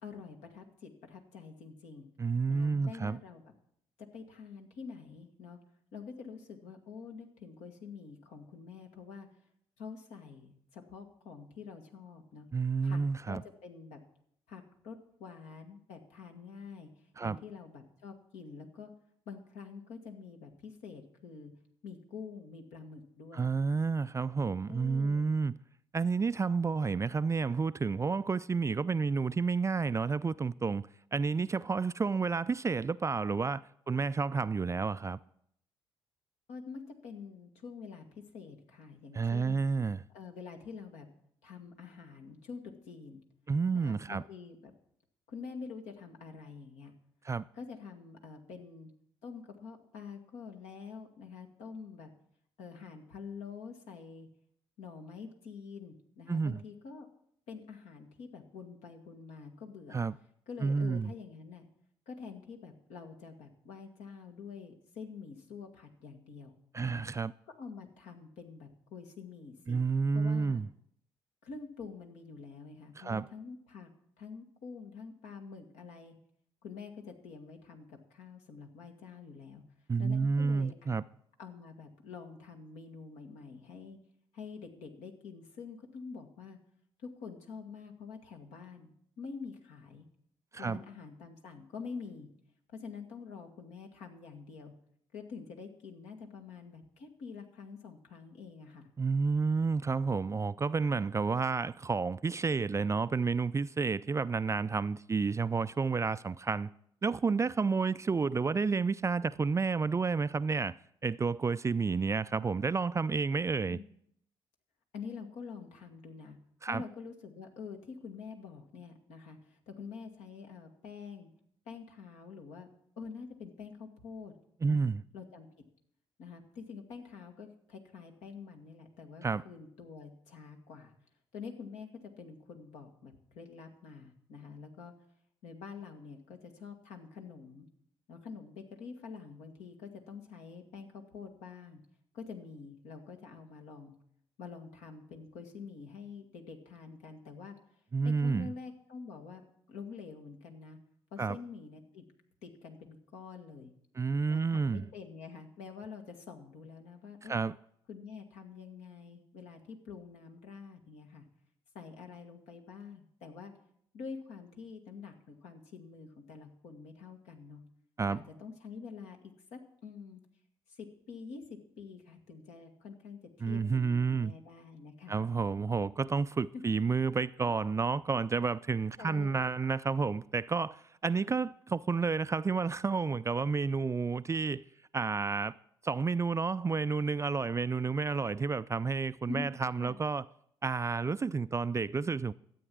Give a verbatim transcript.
อร่อยประทับจิตประทับใจจริงอืๆนะคะมไม่ครับว่าเราแบบจะไปทานที่ไหนเนาะเราก็จะรู้สึกว่าโอ้นึกถึงก๊วยซี่หมี่ของคุณแม่เพราะว่าเขาใส่เฉพาะของที่เราชอบเนาะอืผักมครับก็จะเป็นแบบผักรสหวานแบบทานง่ายอย่างครับที่เราแบบชอบกินแล้วก็บางครั้งก็จะมีแบบพิเศษคือมีกุ้งมีปลาหมึกด้วยอาครับผมเออืมอ อันนี้นี่ทำบ่อยไหมครับเนี่ยพูดถึงเพราะว่าโกจิหมี่ก็เป็นเมนูที่ไม่ง่ายเนาะถ้าพูดตรงๆอันนี้นี่เฉพาะชช่วงเวลาพิเศษหรือเปล่าหรือว่าคุณแม่ชอบทำอยู่แล้วอะครับก็มักจะเป็นช่วงเวลาพิเศษค่ะอย่างอเช่นาเอ่อเวลาที่เราแบบทำอาหารช่วงตรุษจีนอืมนะคะครับบางทีแบบคุณแม่ไม่รู้จะทำอะไรอย่างเงี้ยครับก็จะทำเอ่อเป็นต้มกระเพาะปลาก็แล้วนะคะต้มแบบเอ่อห่านพะโล้ใส่หน่อไม้จีนนะอืคะบางทีมก็เป็นอาหารที่แบบวนไปวนมาก็เบื่อครับก็เลอืมยเออถ้าอย่างงั้นน่ะ ก็แทนที่แบบเราจะแบบไหว้เจ้าด้วยเส้นหมี่ซั่วผัดอย่างเดียวอานะคะครับก็เอามาทำเป็นแบบโกยซีหมี่อืสิเพราะว่ามเครื่องปรุงมันมีอยู่แล้วไงคะครับ มีทั้งผักทั้งกุ้งทั้งปลาหมึกอะไรคุณแม่ก็จะเตรียมไว้ทำกับข้าวสำหรับไหว้เจ้าอยู่แล้วอืดังนั้นก็มเลยอะครับเอามาแบบลองทำเมนูใหม่ๆให้ให้เด็กๆได้กินซึ่งก็ต้องบอกว่าทุกคนชอบมากเพราะว่าแถวบ้านไม่มีขาย ครับร้านอาหารตามสั่งก็ไม่มี เพราะฉะนั้นต้องรอคุณแม่ทำอย่างเดียวคือถึงจะได้กินน่าจะประมาณแบบแค่ปีละครั้งสองครั้งเองอะค่ะอืมครับผมอ๋อก็เป็นเหมือนกับว่าของพิเศษเลยเนาะเป็นเมนูพิเศษที่แบบนานๆทำทีเฉพาะช่วงเวลาสำคัญแล้วคุณได้ขโมยสูตรหรือว่าได้เรียนวิชาจากคุณแม่มาด้วยไหมครับเนี่ยไอ้ตัวโกยซีหมี่เนี้ยครับผมได้ลองทำเองไหมเอ่ยอันนี้เราก็ลองทำดูนะแล้วเราก็ครับรู้สึกว่าเออที่คุณแม่บอกเนี่ยนะคะแต่คุณแม่ใช้เอ่อแป้งแป้งเท้าหรือว่าเออน่าจะเป็นแป้งข้าวโพดนะอืมเราจำผิดนะคะจริงๆแป้งเท้าก็คล้ายๆแป้งมันนี่แหละแต่ว่าครับคืนตัวช้ากว่าตัวนี้คุณแม่ก็จะเป็นคนบอกแบบเคล็ดลับมานะคะแล้วก็ในบ้านเราเนี่ยก็จะชอบทำขนมเนาะขนมเบเกอรีฝรั่งบางทีก็จะต้องใช้แป้งข้าวโพดบ้างก็จะมีเราก็จะเอามาลอง มาลองทำเป็นก๊วยซี่หมี่ให้เด็กๆทานกันแต่ว่าอืในครั้งมแรกๆต้องบอกว่าล้มเหลวเหมือนกันนะเพราะเส้นหครับมี่เนี่ยติดติดกันเป็นก้อนเลยอืนะทำมไม่เป็นไงคะแม้ว่าเราจะส่องดูแล้วนะว่าเออครับคุณแม่ทำยังไงเวลาที่ปรุงน้ำราดอย่างเงี้ยค่ะใส่อะไรลงไปบ้างแต่ว่าด้วยความที่น้ำหนักหรือความชินมือของแต่ละคนไม่เท่ากันเนาะครับอาจจะต้องใช้เวลาอีกสักอืม สิบปียี่สิบปีค่ะถึงจะค่อนข้างจะเทียบฝีอือฮึ มือคุณแม่ได้นะคะครับผมโอ้โฮก็ต้องฝึกฝีมือไปก่อนเนาะก่อนจะแบบถึงใช่ขั้นนั้นนะครับผมแต่ก็อันนี้ก็ขอบคุณเลยนะครับที่มาเล่าเหมือนกับว่าเมนูที่อ่าสองเมนูเนาะเมนูหนึ่งอร่อยเมนูหนึ่งไม่อร่อยที่แบบทำให้คุณแม่อืมทำแล้วก็ค่ะอ่ารู้สึกถึงตอนเด็กรู้สึกถึง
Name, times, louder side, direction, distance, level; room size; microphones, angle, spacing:
voice 1, 0.0-2.1 2.5-3.5 4.0-5.6 5.9-9.3 9.8-12.5 12.8-13.0 13.3-14.0 14.5-16.9 17.2-18.9 19.3-21.5 21.8-23.5 24.7-25.4 36.5-39.6 40.1-41.1 41.4-43.2 43.7-44.7 45.3-46.9 47.5-48.9 49.2-52.1 52.6-54.3 54.8-57.1 57.5-60.0 60.5-61.7 62.1-67.0 67.6-69.8 70.1-70.7 71.4-73.9 74.2-76.1 76.6-79.6 80.0-81.0 81.4-84.0 84.3-86.6 87.0-90.1 90.6-92.3 92.7-94.7 95.1-98.9 113.7-113.9 114.9-116.4 116.7-121.3 121.7-122.7 123.0-124.3 124.7-124.8 125.1-125.5 126.2-130.9 131.3-134.9 135.4-137.7 138.1-141.8 142.1-143.9 144.4-147.6 148.0-149.4 149.7-150.8 151.1-152.0 152.4-153.7 154.3-157.4 157.9-161.3 161.7-163.5 163.9-167.6 168.1-170.2 170.7-173.2 173.5-175.3 176.5-176.7 179.0-179.5 189.3-189.5 189.8-190.0, left 5 dB, 65° left, 1.7 m, -47 dB
voice 2, 2.2-3.2 12.5-13.4 17.2-17.4 23.3-25.6 25.9-35.2 39.1-40.0 43.5-44.2 47.2-47.4 56.3-56.6 59.9-60.2 60.6-61.1 66.7-67.3 69.7-70.7 73.0-73.3 79.9-81.0 90.5-90.8 99.0-106.7 107.0-110.8 111.0-113.8 116.6-116.8 124.6-125.0 129.2-129.4 147.9-148.5 151.2-151.4 154.0-154.8 157.3-157.5 168.0-168.2 173.4-174.3 175.1-184.6 184.9-185.5 185.8-190.2 190.6-192.3, right 4 dB, 25° right, 0.4 m, -30 dB
13.0 x 8.6 x 6.1 m
figure-of-eight pair, 45°, 13 cm